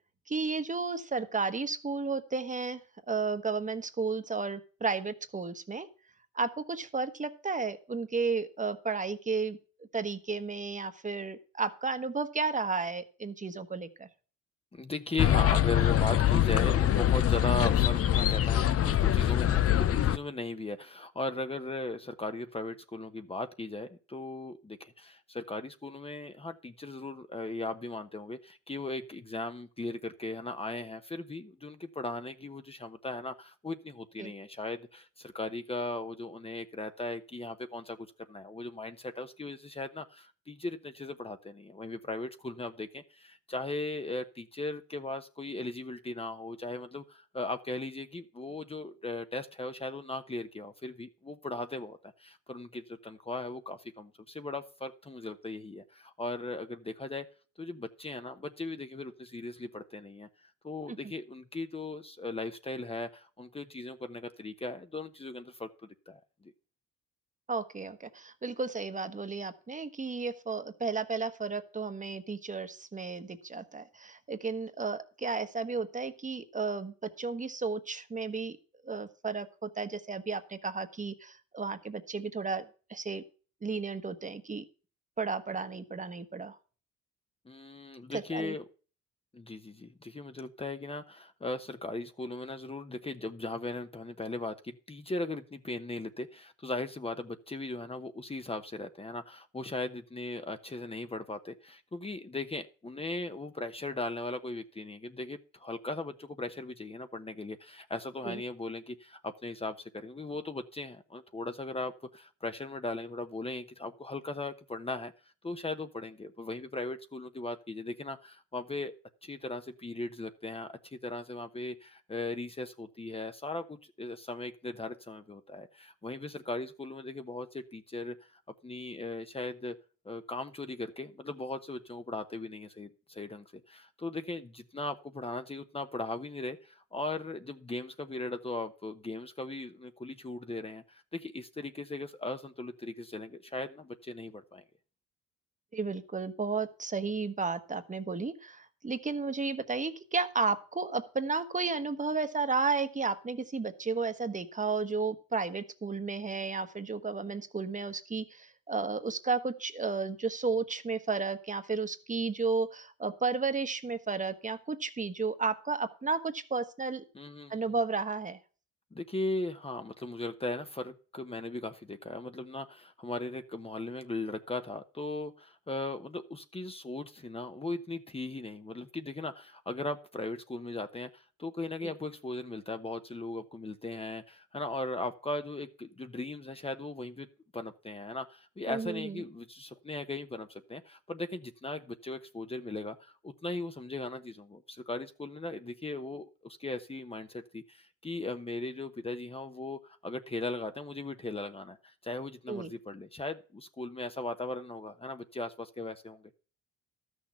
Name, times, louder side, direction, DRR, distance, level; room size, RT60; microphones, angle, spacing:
voice 1, 0.3-2.8 3.1-5.9 6.3-9.6 9.9-14.1 34.2-34.3 67.5-78.6 78.8-82.6 82.9-83.2 83.6-84.6 85.2-86.6 88.1-88.5 108.2-108.4 145.7-167.0 167.5-168.4 188.7-189.2 202.5-202.7, right 4 dB, 25° right, 10 dB, 1.2 m, -33 dB
voice 2, 14.7-57.2 57.6-65.7 66.1-66.2 87.4-88.6 89.3-115.1 115.4-118.9 119.2-129.8 130.0-144.6 167.1-167.6 168.9-187.3 187.5-206.3, left 2 dB, 20° left, 9 dB, 1.0 m, -38 dB
sound 1, 15.2-20.2, left 11 dB, 50° left, 0.7 m, -24 dB
13.0 x 6.5 x 5.8 m, 0.37 s
cardioid pair, 90°, 30 cm